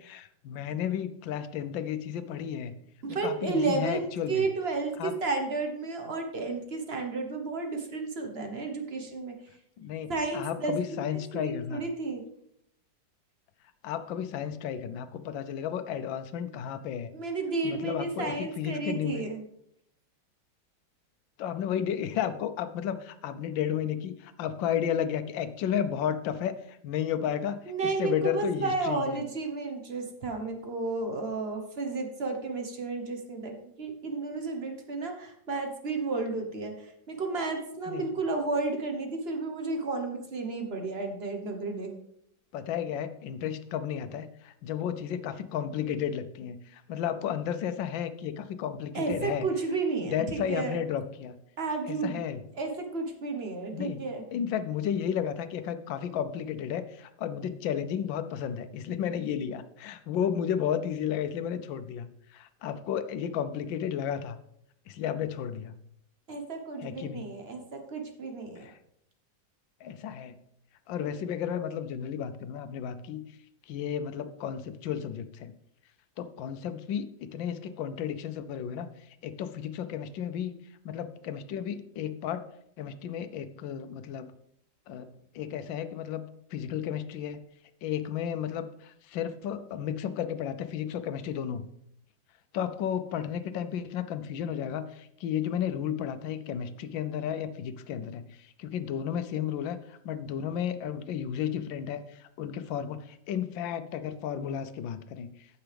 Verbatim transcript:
मैंने भी class ten तक ये चीजें पढ़ी है, वो पर काफी इजी है इलेवेंथ एक्चुअल के में। ट्वेल्थ के आप स्टैंडर्ड में और टेंथ के स्टैंडर्ड में बहुत डिफरेंस होता है ना एजुकेशन में। नहीं, साइंस आप कभी दसवीं में साइंस ट्राई सेम करना, थोड़ी थी। आप कभी साइंस ट्राई करना, आपको पता चलेगा वो एडवांसमेंट कहाँ पे है। मैंने डेढ़ मतलब महीने आपको ऐसी साइंस फिजिक्स के करी थी। न्यूमर तो आपने वही डे- आपको आप मतलब आपने डेढ़ महीने की, आपको आइडिया लग गया कि एक्चुअल में बहुत टफ है, नहीं हो पाएगा। नहीं, इससे मेरे को बेटर तो बस हिस्ट्री ही है। बायोलॉजी में इंटरेस्ट था, मेरे को फिजिक्स और केमिस्ट्री में इंटरेस्ट नहीं था, क्योंकि इन दोनों सब्जेक्ट्स में ना मैथ्स भी इन्वॉल्व होती है। मेरे को मैथ्स ना नहीं, बिल्कुल अवॉइड करनी थी, फिर भी मुझे इकोनॉमिक्स लेनी ही पड़ी at the end of the day. पता है क्या है, इंटरेस्ट कब नहीं आता है, जब वो चीजें काफी कॉम्प्लिकेटेड लगती हैं। मतलब आपको अंदर से ऐसा है कि ये काफी कॉम्प्लिकेटेड ऐसा है, कुछ भी नहीं है, दैट्स ठीक व्हाई है। आपने ड्रॉप किया। आजू, ऐसा है ऐसा कुछ भी नहीं है, नहीं, ठीक है। इनफैक्ट मुझे यही लगा था कि ये का- काफी कॉम्प्लिकेटेड है, और मुझे चैलेंजिंग बहुत पसंद है, इसलिए मैंने ये लिया। वो मुझे बहुत इजी लगा, इसलिए मैंने छोड़ दिया। आपको ये कॉम्प्लिकेटेड लगा था, इसलिए आपने छोड़ दिया, ऐसा कुछ है भी कि नहीं? नहीं है, ऐसा कुछ भी नहीं है। ऐसा है। और वैसे भी अगर मैं मतलब जनरली बात करूँ ना, आपने बात की कि ये मतलब कॉन्सेप्चुअल सब्जेक्ट्स हैं, तो कॉन्सेप्ट्स भी इतने इसके कॉन्ट्रडिक्शन से भरे हुए हैं ना। एक तो फिजिक्स और केमिस्ट्री में भी, मतलब केमिस्ट्री में भी एक पार्ट, केमिस्ट्री में एक मतलब अ, एक ऐसा है कि मतलब फिजिकल केमिस्ट्री है, एक में मतलब सिर्फ मिक्सअप करके पढ़ाते हैं फिजिक्स और केमिस्ट्री दोनों। तो आपको पढ़ने के टाइम पे इतना कंफ्यूजन हो जाएगा कि ये जो मैंने रूल पढ़ा था, ये केमिस्ट्री के अंदर है या फिजिक्स के अंदर है, क्योंकि दोनों में सेम रूल है, बट दोनों में अ, उनके यूजेज डिफरेंट है, उनके फॉर्मूला। इनफैक्ट अगर फॉर्मूलाज की बात करें,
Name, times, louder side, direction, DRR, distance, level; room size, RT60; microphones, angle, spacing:
voice 1, 0.0-2.8 3.1-4.5 5.0-5.1 9.8-11.8 13.8-17.1 17.6-19.2 21.4-29.2 37.9-38.0 42.5-49.5 50.1-51.4 51.9-52.4 53.7-64.4 64.9-65.7 66.8-67.3 68.6-68.7 69.8-70.4 70.9-73.2 73.7-75.5 76.2-78.9 79.2-80.5 80.8-82.4 82.8-84.3 84.9-85.1 85.3-86.2 86.5-87.4 87.8-91.7 92.5-105.3, left 9 dB, 85° left, 11 dB, 1.4 m, -33 dB
voice 2, 3.0-9.3 10.1-11.0 11.4-12.2 17.1-19.4 27.7-41.9 48.9-50.8 51.6-52.2 52.6-54.2 66.3-68.7, right 3 dB, 40° right, 4 dB, 1.2 m, -32 dB
15.0 x 5.8 x 3.4 m, 0.74 s
omnidirectional pair, 2.0 m